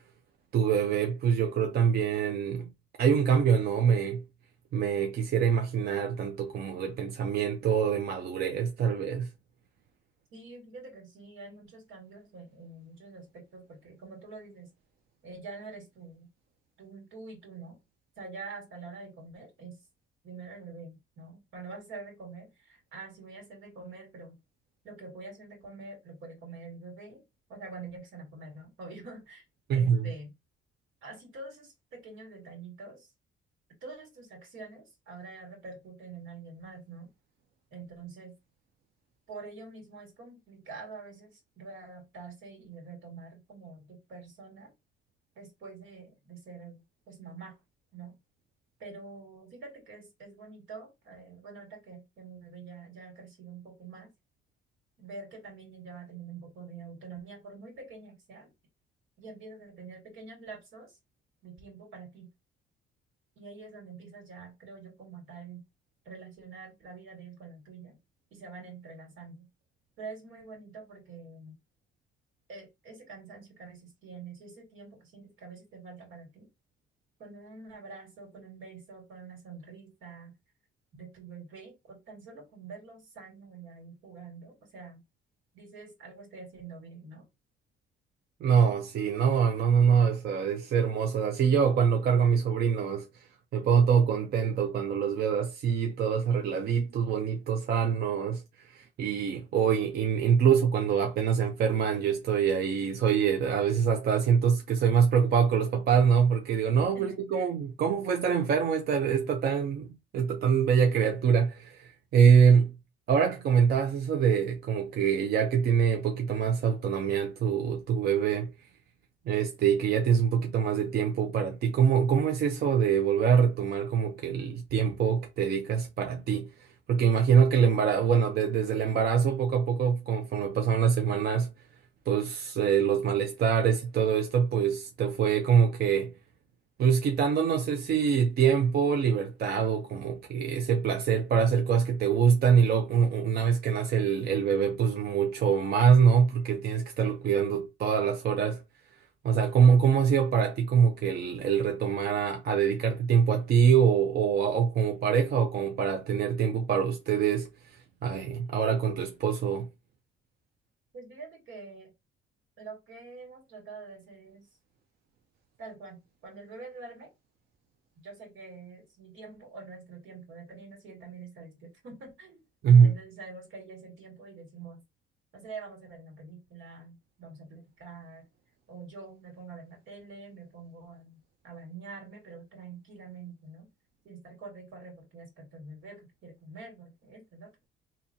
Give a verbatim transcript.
Tu bebé, pues yo creo también hay un cambio, ¿no? Me, me quisiera imaginar tanto como de pensamiento, de madurez, tal vez. Sí, fíjate que sí, hay muchos cambios en, en muchos aspectos, porque como tú lo dices, eh, ya no eres tú, tú, tú y tú, ¿no? O sea, ya hasta la hora de comer es primero el bebé, ¿no? Cuando vas a hacer de comer, ah, sí voy a hacer de comer, pero lo que voy a hacer de comer lo puede comer el bebé, o sea, cuando ya empiezan a comer, ¿no? Obvio. Ujú. Este, así todos esos pequeños detallitos, todas tus acciones ahora ya repercuten en alguien más, ¿no? Entonces, por ello mismo es complicado a veces readaptarse y retomar como tu persona después de, de ser pues mamá, ¿no? Pero fíjate que es, es bonito, eh, bueno, ahorita que, que mi bebé ya, ya ha crecido un poco más, ver que también ella va teniendo un poco de autonomía, por muy pequeña que sea, y empiezas a tener pequeños lapsos de tiempo para ti. Y ahí es donde empiezas ya, creo yo, como a tal, relacionar la vida de él con la tuya y se van entrelazando. Pero es muy bonito porque eh, ese cansancio que a veces tienes y ese tiempo que sientes que a veces te falta para ti, con un abrazo, con un beso, con una sonrisa de tu bebé, o tan solo con verlo sano y ahí jugando, o sea, dices, algo estoy haciendo bien, ¿no? No, sí, no, no, no, no, es, es hermoso. Así yo cuando cargo a mis sobrinos me pongo todo contento cuando los veo así, todos arregladitos, bonitos, sanos. Y o in- in- incluso cuando apenas se enferman, yo estoy ahí, soy, eh, a veces hasta siento que soy más preocupado que los papás, ¿no? Porque digo, no, pero es que cómo, cómo puede estar enfermo esta, esta tan, esta tan bella criatura. Eh, Ahora que comentabas eso de como que ya que tiene poquito más autonomía tu, tu bebé, este, y que ya tienes un poquito más de tiempo para ti, ¿cómo, cómo es eso de volver a retomar como que el tiempo que te dedicas para ti? Porque imagino que el embarazo, bueno, de- desde el embarazo, poco a poco, conforme pasaron las semanas, pues eh, los malestares y todo esto, pues te fue como que pues quitando, no sé si tiempo, libertad o como que ese placer para hacer cosas que te gustan y luego un- una vez que nace el, el bebé, pues mucho más, ¿no? Porque tienes que estarlo cuidando todas las horas. O sea, ¿cómo, cómo ha sido para ti como que el, el retomar a, a dedicarte tiempo a ti o, o, o como pareja o como para tener tiempo para ustedes ay, ahora con tu esposo? Pues fíjate que lo que hemos tratado de hacer es tal cual. Cuando el bebé duerme, yo sé que es mi tiempo o nuestro tiempo, dependiendo si él también está despierto. Ujú. Entonces sabemos que ahí es el tiempo y decimos, no sé, vamos a ver una película, vamos a platicar, o yo me pongo a ver la tele, me pongo a, a bañarme, pero tranquilamente, ¿no? Sin estar corre y corre porque ya despertó el bebé, porque quiere comer, porque esto, ¿no?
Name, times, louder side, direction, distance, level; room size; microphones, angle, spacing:
voice 1, 0.5-2.7 3.0-4.2 4.7-9.3 29.7-30.1 88.4-93.1 93.5-112.7 113.1-118.5 119.3-126.5 126.9-131.5 132.1-136.1 136.8-148.6 149.2-159.7 172.6-172.9, right 7 dB, 55° right, 0.6 m, -24 dB
voice 2, 10.3-14.7 15.2-16.3 16.8-17.8 18.2-19.8 20.2-24.4 24.8-27.2 27.5-29.4 29.7-30.3 31.0-33.1 33.8-37.1 37.7-38.3 39.3-44.7 45.4-47.6 47.9-48.2 48.8-54.1 55.0-58.5 59.2-61.0 61.4-62.3 63.4-65.6 66.1-68.0 68.3-69.5 70.0-71.6 72.5-76.5 77.2-80.3 80.9-85.0 85.5-87.3 106.9-107.5 160.9-161.9 162.6-164.5 165.6-167.1 168.0-172.4 172.8-174.8 175.3-178.3 178.7-181.2 181.4-183.7 184.0-187.5, right 4 dB, 85° right, 2.1 m, -46 dB
3.8 x 2.9 x 2.8 m
cardioid pair, 155°, 20 cm